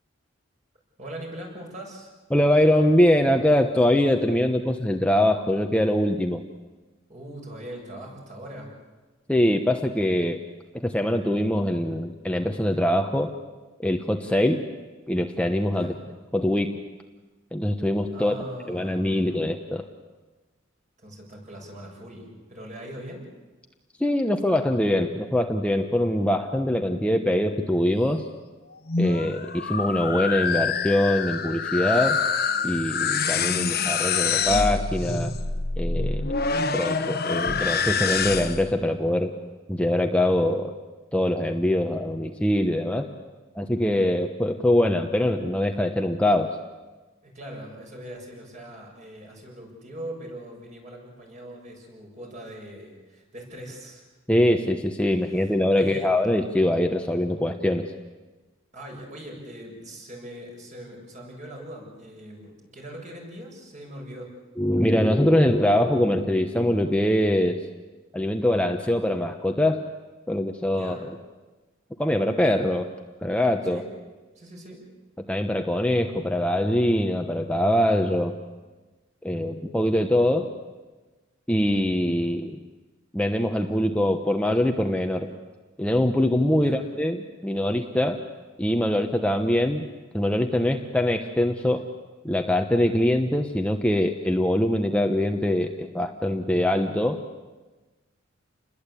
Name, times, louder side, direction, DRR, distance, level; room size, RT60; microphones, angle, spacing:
voice 1, 1.0-2.1 7.1-8.7 15.7-16.1 18.1-19.4 21.0-23.2 47.2-54.1 55.3-56.1 58.7-64.3 70.7-71.1 73.7-73.9 74.4-74.9 86.5-86.8, right 1 dB, 40° right, 0 dB, 7.4 m, -41 dB
voice 2, 2.3-6.4 9.3-10.4 10.8-13.3 13.8-14.6 15.1-15.9 16.3-16.8 17.5-18.3 18.7-19.9 24.0-28.2 29.0-32.2 32.6-35.3 35.8-36.2 36.7-39.3 39.7-40.7 41.1-43.1 43.6-46.6 54.3-57.8 64.6-67.6 68.1-69.8 70.3-71.1 72.0-72.9 73.2-73.8 75.3-78.4 79.2-80.5 81.5-82.6 83.1-85.3 85.8-88.2 88.6-89.9 90.1-91.8 92.2-97.2, left 1 dB, 5° left, 4 dB, 1.0 m, -23 dB
sound 1, 28.7-38.8, left 5 dB, 50° left, 1.2 m, -26 dB
29.5 x 21.0 x 8.5 m, 1.2 s
head